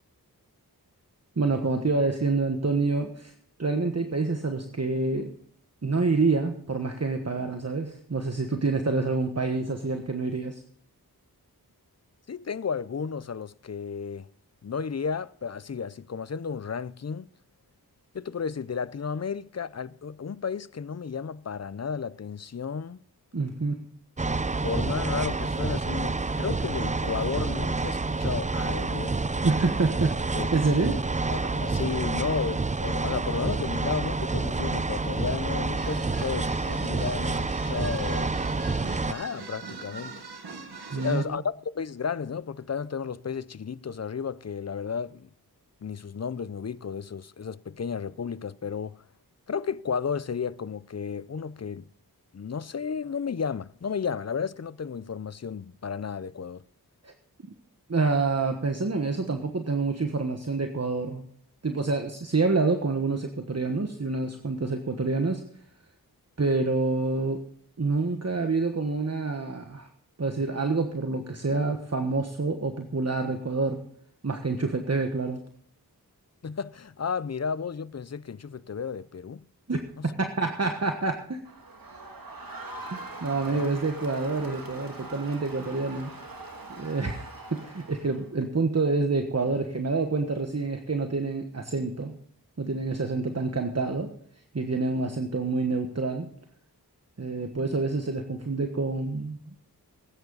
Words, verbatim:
Bueno, como te iba diciendo, Antonio, realmente hay países a los que no iría por más que me pagaran, ¿sabes? No sé si tú tienes tal vez algún país así al que no irías. Sí, tengo algunos a los que no iría, pero así, así como haciendo un ranking. Yo te puedo decir, de Latinoamérica, al- un país que no me llama para nada la atención, Ujú. por más raro que suene así, creo que de Ecuador nunca he escuchado algo. ¿En serio? Sí, no, o sea, por lo menos de mi lado, ¿no? Que yo soy ecuatoriano, nunca he escuchado de su cultura, no he escuchado nada prácticamente. Sí, a los- Mm. hablando de países grandes, ¿no? Porque también tenemos los países chiquititos arriba que la verdad ni sus nombres me ubico de esos, esas pequeñas repúblicas, pero creo que Ecuador sería como que uno que, no sé, no me llama, no me llama. La verdad es que no tengo información para nada de Ecuador. Ah, pensando en eso, tampoco tengo mucha información de Ecuador. Tipo, o sea, sí sí he hablado con algunos ecuatorianos y unas cuantas ecuatorianas, pero nunca ha habido como una, por decir, algo por lo que sea famoso o popular de Ecuador, más que Enchufe T V, claro. Ah, mira vos, yo pensé que Enchufe T V era de Perú. No sé. No, amigo, es de Ecuador, es de Ecuador, totalmente ecuatoriano. Eh, es que el punto es de Ecuador, es que me he dado cuenta recién, es que no tienen acento, no tienen ese acento tan cantado y tienen un acento muy neutral. Eh, por eso a veces se les confunde con,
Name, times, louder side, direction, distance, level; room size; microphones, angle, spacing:
voice 1, 1.4-3.3 3.6-5.3 5.8-10.6 23.3-23.8 29.4-31.0 40.9-41.4 57.0-57.1 57.9-61.2 61.6-65.4 66.4-67.4 67.8-69.9 70.2-73.8 74.2-75.4 79.7-81.4 82.9-86.1 86.8-92.2 92.6-94.1 94.5-96.3 97.2-99.4, right 3 dB, 40° right, 1.4 m, -27 dB
voice 2, 12.3-14.3 14.6-17.3 18.1-23.0 24.6-29.2 30.3-30.5 31.3-38.3 39.1-40.2 40.9-45.3 45.8-49.0 49.5-51.9 52.3-56.6 76.4-79.4 80.0-80.1 83.5-83.7, left 6 dB, 45° left, 0.6 m, -33 dB
sound 1, 24.2-39.1, right 3 dB, 20° right, 0.5 m, -28 dB
sound 2, 35.8-41.3, right 4 dB, 90° right, 1.4 m, -42 dB
Crowd, 81.4-88.3, right 2 dB, 65° right, 2.6 m, -42 dB
19.0 x 9.5 x 4.0 m
wide cardioid pair, 45°, 38 cm